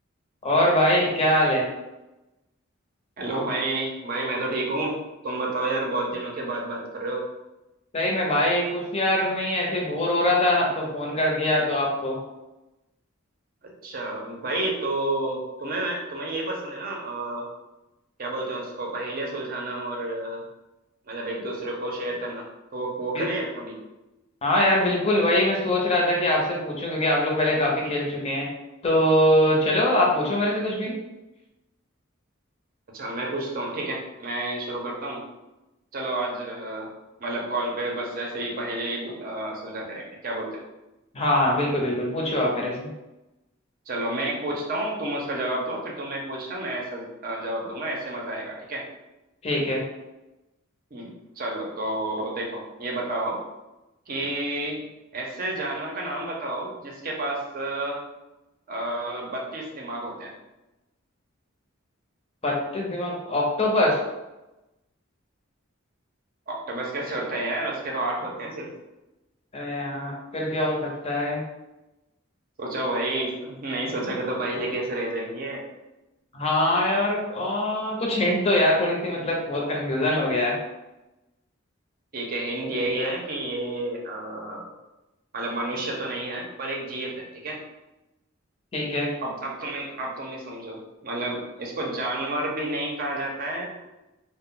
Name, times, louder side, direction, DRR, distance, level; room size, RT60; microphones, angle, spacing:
voice 1, 0.4-1.6 7.9-12.2 23.1-23.3 24.4-28.4 28.8-30.9 41.1-42.8 49.4-49.8 62.4-64.0 69.5-71.4 76.3-80.5 88.7-89.1, left 1 dB, 30° left, -2 dB, 0.6 m, -23 dB
voice 2, 3.2-7.2 13.8-17.4 18.2-20.4 21.1-22.5 22.7-23.8 32.9-35.2 35.9-36.9 37.2-40.6 43.9-48.8 50.9-53.4 54.1-54.8 55.1-58.0 58.7-60.3 66.5-68.7 72.6-75.6 82.1-84.7 85.3-87.6 89.2-93.7, right 2 dB, 45° right, -1 dB, 0.6 m, -30 dB
2.2 x 2.0 x 3.6 m, 1.0 s
head